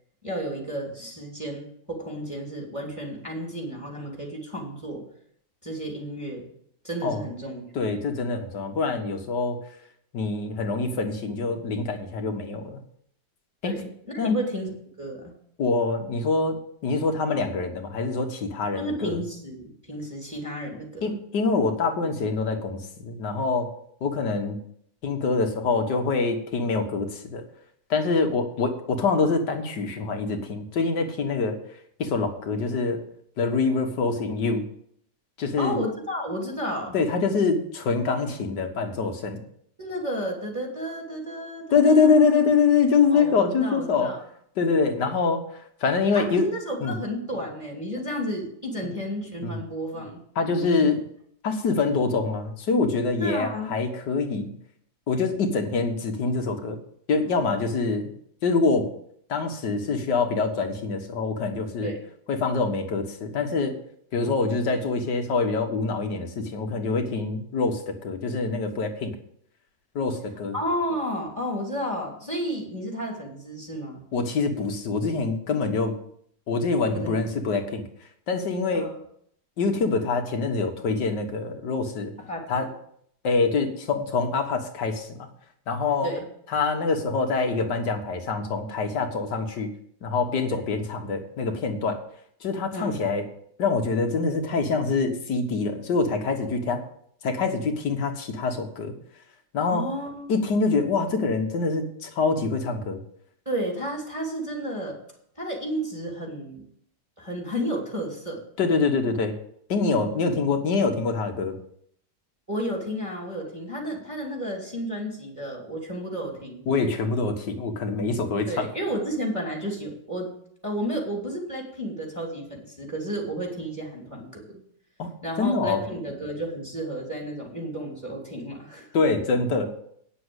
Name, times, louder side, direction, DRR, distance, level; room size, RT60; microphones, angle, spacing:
voice 1, 0.2-5.0 5.6-6.5 6.8-7.6 13.6-14.7 15.0-15.2 18.8-21.2 35.6-37.0 39.8-42.1 43.1-44.2 46.1-50.2 50.5-50.9 53.2-53.7 61.8-62.0 64.2-64.3 70.5-74.0 76.9-77.2 78.7-78.9 82.2-82.7 86.0-86.3 90.5-90.7 92.7-93.0 99.7-100.3 103.4-105.0 105.4-106.6 107.2-108.4 112.5-116.7 118.5-120.3 120.6-124.6 125.2-128.9, equal, 10° right, -1 dB, 2.9 m, -32 dB
voice 2, 7.8-9.6 10.1-12.8 13.6-13.8 14.2-14.3 15.6-16.6 16.8-19.2 21.0-23.7 24.0-24.6 25.0-27.4 27.9-31.6 32.0-33.0 33.4-34.6 35.4-35.8 36.9-39.4 41.7-44.1 44.6-45.4 45.8-46.5 46.8-46.9 48.8-48.9 49.4-49.6 50.4-51.1 51.4-54.5 55.1-56.8 57.1-58.1 58.4-58.9 59.3-61.9 62.3-63.8 64.1-69.2 70.0-70.5 74.1-75.9 76.5-77.8 78.3-78.9 79.6-82.1 82.5-82.7 83.2-85.3 85.7-86.1 86.5-89.7 90.0-92.0 92.4-93.2 93.6-96.8 97.2-98.9 99.5-99.8 100.3-103.0 108.6-109.3 109.7-111.6 116.7-118.7 125.0-125.1 125.4-125.8 128.9-129.7, left 4 dB, 90° left, 5 dB, 2.0 m, -25 dB
9.3 x 7.1 x 8.0 m, 0.66 s
omnidirectional pair, 1.8 m